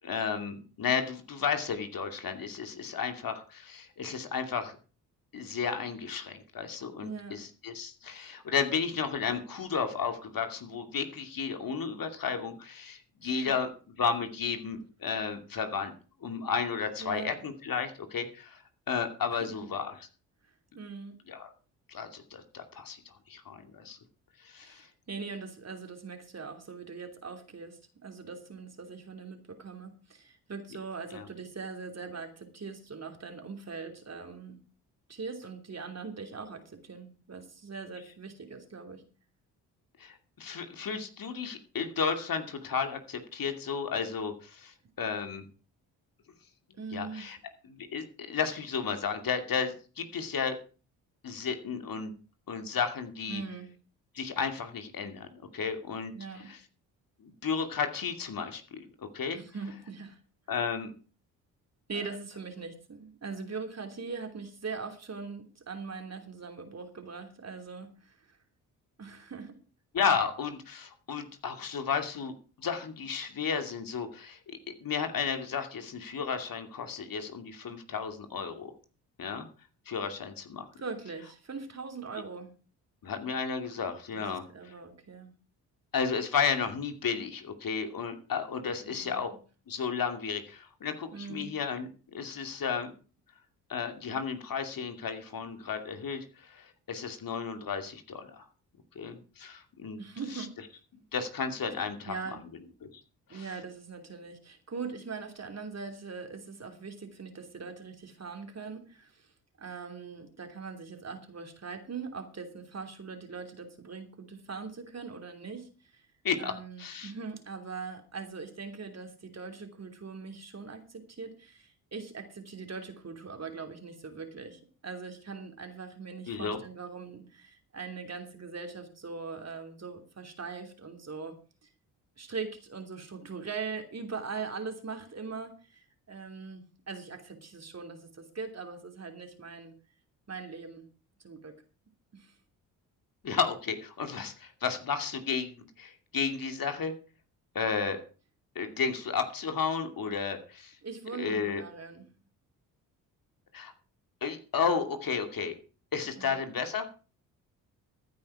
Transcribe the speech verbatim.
Ähm, na ja, du du weißt ja, wie Deutschland ist. Es ist einfach es ist einfach sehr eingeschränkt, weißt du? Und Ja. es ist und dann bin ich noch in einem Kuhdorf aufgewachsen, wo wirklich jeder ohne Übertreibung, jeder war mit jedem, äh, verwandt. Um ein oder zwei Ja. Ecken vielleicht, okay, äh, aber so war's. Mhm. Ja, also da da passe ich doch nicht rein, weißt du? Ne, ne, und das also, das merkst du ja auch so, wie du jetzt aufgehst. Also, das zumindest, was ich von dir mitbekomme. Wirkt so, J als ob du ja. dich sehr, sehr selber akzeptierst und auch dein Umfeld, ähm, und die anderen dich auch akzeptieren, was sehr, sehr f wichtig ist, glaube ich. Fühl fühlst du dich in Deutschland total akzeptiert so? Also, ähm ja, Hm. äh, äh, lass mich so mal sagen, da da gibt es ja Sitten und und Sachen, die Mhm. sich einfach nicht ändern, okay? Und Ja. Bürokratie zum Beispiel, okay? Ja. Ähm, Ne, das ist für mich nichts. Also, Bürokratie hat mich sehr oft schon an meinen Nervenzusammenbruch gebracht, also Ja, und und auch so, weißt du, Sachen, die schwer sind, so äh, mir hat einer gesagt, jetzt 'n Führerschein kostet jetzt um die fünftausend Euro, ja, Führerschein zu machen. Wirklich? fünftausend J Euro? hat mir einer gesagt, Das ist ja. irre, okay. Also, es war ja noch nie billig, okay? Und äh, und das ist ja auch so langwierig. Und dann gucke ich mir Mhm. hier an, es ist, ähm äh, die haben den Preis hier in Kalifornien grad erhöht. Es ist neununddreißig Dollar, okay? Und das das das kannst du an einem Tag Ja. machen, wenn du willst. Ja, das ist natürlich gut, ich meine, auf der anderen Seite ist es auch wichtig, finde ich, dass die Leute richtig fahren können. Ähm, da kann man sich jetzt auch drüber streiten, ob jetzt 'ne Fahrschule die Leute dazu bringt, gut fahren zu können oder nicht. Ja. Ähm, aber also, ich denke, dass die deutsche Kultur mich schon akzeptiert. Ich akzeptiere die deutsche Kultur aber, glaube ich, nicht so wirklich. Also, ich kann einfach mir nicht Wieso? vorstellen, warum eine ganze Gesellschaft so ähm, so versteift und so strikt und so strukturell überall alles macht immer. Ähm, also, ich akzeptiere es schon, dass es das gibt, aber es ist halt nicht mein mein Leben, zum Glück. Ja, okay. Und was was machst du gegen gegen die Sache? Äh, äh, denkst du abzuhauen oder, Ich wohne in äh Bulgarien. Ui, oh, okay, okay. Ist es da denn Ja. besser?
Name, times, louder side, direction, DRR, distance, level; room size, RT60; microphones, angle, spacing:
voice 1, 0.0-4.8 5.3-13.7 14.0-15.9 16.2-18.6 18.9-20.1 21.3-21.5 21.9-23.0 23.3-24.0 24.4-24.9 31.1-31.3 40.0-45.4 46.9-47.4 47.7-50.6 51.2-52.1 52.5-53.4 54.1-56.6 57.2-59.4 60.5-60.9 69.9-72.3 72.6-74.4 74.8-78.7 79.2-79.4 79.9-80.7 83.0-84.5 85.9-89.3 89.7-92.9 93.7-98.4 98.9-100.0 100.3-100.5 101.1-102.1 102.8-103.0 103.3-103.5 116.2-116.5 116.8-117.1 126.3-126.6 143.2-146.9 147.5-148.0 148.5-150.8 151.2-151.6 153.5-153.7 154.2-155.5 155.9-156.9, left 6 dB, 50° left, 6 dB, 2.6 m, -33 dB
voice 2, 7.0-7.4 13.2-13.5 17.0-17.4 19.4-19.5 20.7-21.2 24.6-34.6 35.1-39.0 44.8-44.9 46.7-47.2 53.3-53.7 56.1-56.5 59.3-60.2 61.9-68.4 69.0-69.6 80.8-82.5 84.2-85.3 88.8-89.2 91.1-91.5 100.0-100.5 102.1-102.4 103.3-109.3 109.6-116.1 116.4-131.4 131.6-131.7 132.2-139.7 140.3-140.9 141.2-141.5 142.1-142.3 150.8-152.0 156.2-156.4, right 5 dB, 35° right, 6 dB, 3.1 m, -41 dB
14.5 x 9.6 x 4.8 m, 0.36 s
hypercardioid pair, 55°, 42 cm